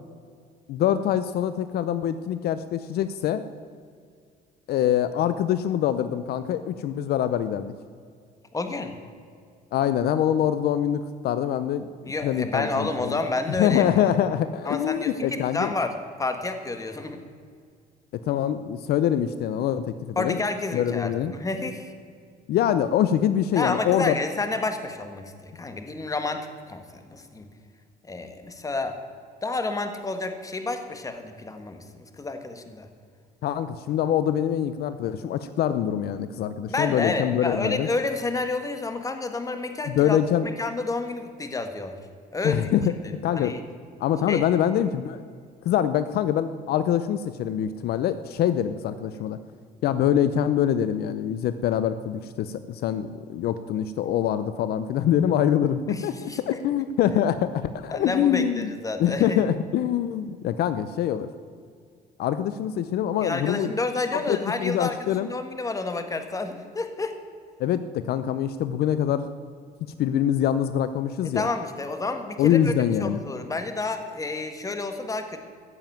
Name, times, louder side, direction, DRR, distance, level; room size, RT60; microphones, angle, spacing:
voice 1, 0.7-3.4 4.7-7.7 9.7-13.2 13.6-15.7 18.1-20.4 20.7-21.3 22.5-24.2 33.4-37.9 39.9-40.5 42.4-42.9 43.2-43.5 44.0-45.2 45.6-49.4 49.8-58.7 59.0-61.3 62.2-63.7 64.1-65.3 67.6-69.3 70.0-71.5 72.4-73.2, left 10 dB, 70° left, 12 dB, 0.6 m, -24 dB
voice 2, 8.5-9.0 12.1-13.9 14.6-15.9 16.2-17.2 20.2-21.9 23.5-27.5 28.0-29.0 29.4-32.9 36.7-40.2 40.4-42.0 42.3-42.7 43.3-43.6 44.3-44.4 55.9-56.4 57.9-59.4 63.2-67.1 71.3-72.7 73.0-75.4, left 3 dB, 20° left, 7 dB, 1.5 m, -30 dB
14.5 x 7.2 x 9.1 m, 2.1 s
cardioid pair, 110°, 17 cm